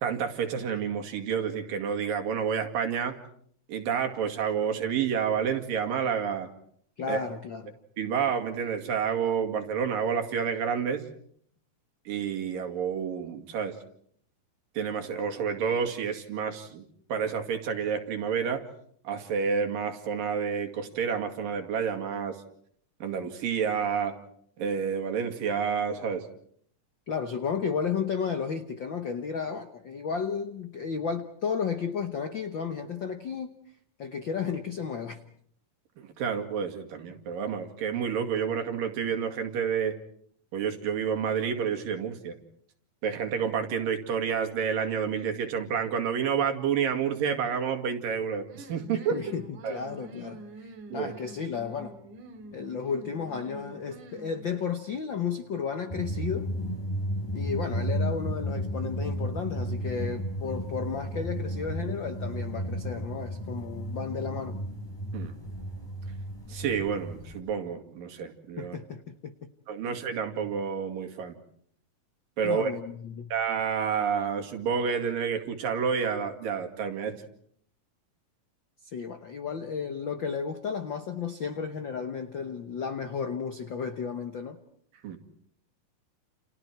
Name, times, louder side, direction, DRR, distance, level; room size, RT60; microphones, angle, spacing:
voice 1, 0.0-3.2 3.7-6.5 7.1-7.2 8.0-11.0 12.1-13.8 14.8-18.6 19.0-22.4 23.0-24.2 24.6-26.3 36.0-40.0 40.5-42.4 43.0-49.2 49.6-49.8 50.9-51.1 65.1-65.3 66.5-68.8 69.7-71.4 72.4-72.7 73.3-77.2 85.0-85.2, right 7 dB, 85° right, 5 dB, 4.1 m, -29 dB
voice 2, 7.0-7.7 27.1-33.5 34.0-35.2 48.9-52.0 52.5-56.5 57.3-64.6 68.6-69.3 72.4-73.3 78.9-84.6, left 6 dB, 70° left, 7 dB, 1.1 m, -33 dB
sound 1, 48.4-54.9, right 2 dB, 65° right, 3.4 m, -47 dB
sound 2, 55.9-67.4, equal, 5° left, 5.7 m, -33 dB
29.5 x 29.0 x 4.6 m, 0.64 s
omnidirectional pair, 3.9 m